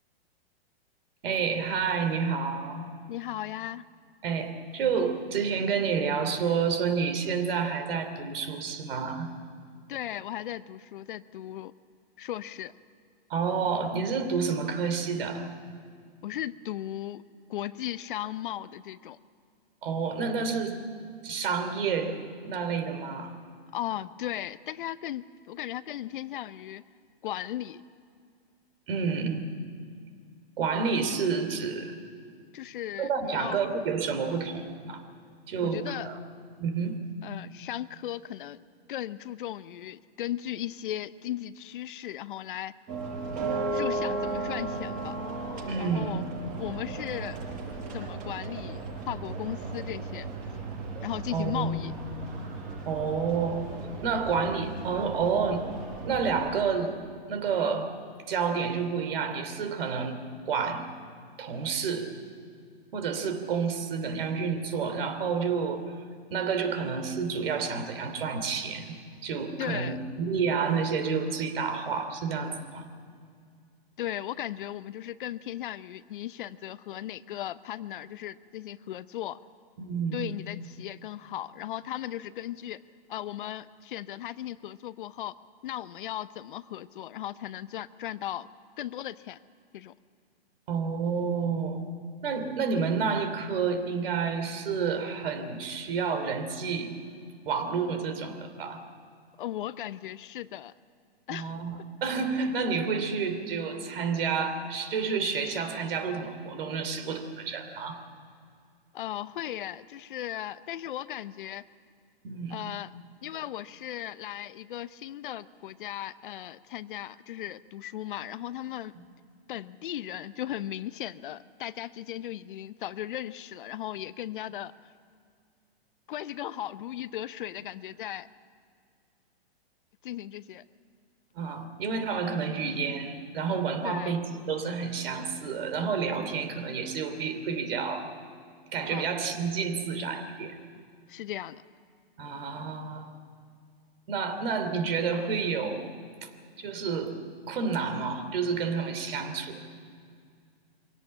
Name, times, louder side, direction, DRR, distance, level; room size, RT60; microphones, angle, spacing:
voice 1, 1.2-2.8 4.2-9.3 13.3-15.5 19.8-20.8 21.2-22.2 22.4-23.3 28.9-29.4 30.6-32.0 33.0-35.0 35.5-36.2 36.6-37.0 45.7-46.2 51.3-51.9 52.9-53.7 54.0-55.6 56.0-57.0 57.3-57.9 58.3-60.2 60.4-60.9 61.4-62.1 62.9-65.8 66.3-68.9 69.2-72.8 79.8-80.2 90.7-91.8 92.2-96.9 97.5-98.8 101.3-108.0 112.2-112.5 131.3-134.2 134.5-138.1 138.7-140.6 142.2-143.1 144.1-145.9 146.2-146.3 146.6-147.2 147.5-149.6, right 5 dB, 65° right, 9 dB, 3.0 m, -29 dB
voice 2, 3.1-3.8 9.9-11.7 12.2-12.7 16.2-17.2 17.5-19.2 23.7-26.8 27.2-27.8 32.5-33.6 35.6-36.1 37.2-42.7 43.7-45.2 45.8-46.2 46.6-47.4 47.9-50.3 51.0-51.9 69.6-70.0 74.0-79.4 80.1-82.8 83.1-85.3 85.6-88.5 88.8-89.4 89.7-89.9 99.4-100.7 101.3-101.5 108.9-111.6 112.5-112.9 113.2-118.9 119.5-124.9 126.1-128.3 130.0-130.6 133.8-134.2 138.9-139.1 141.1-141.6, left 12 dB, 55° left, 15 dB, 0.7 m, -37 dB
sound 1, 42.9-56.5, right 3 dB, 25° right, 5.8 m, -35 dB
23.5 x 17.0 x 8.9 m, 2.2 s
hypercardioid pair, 140°, 31 cm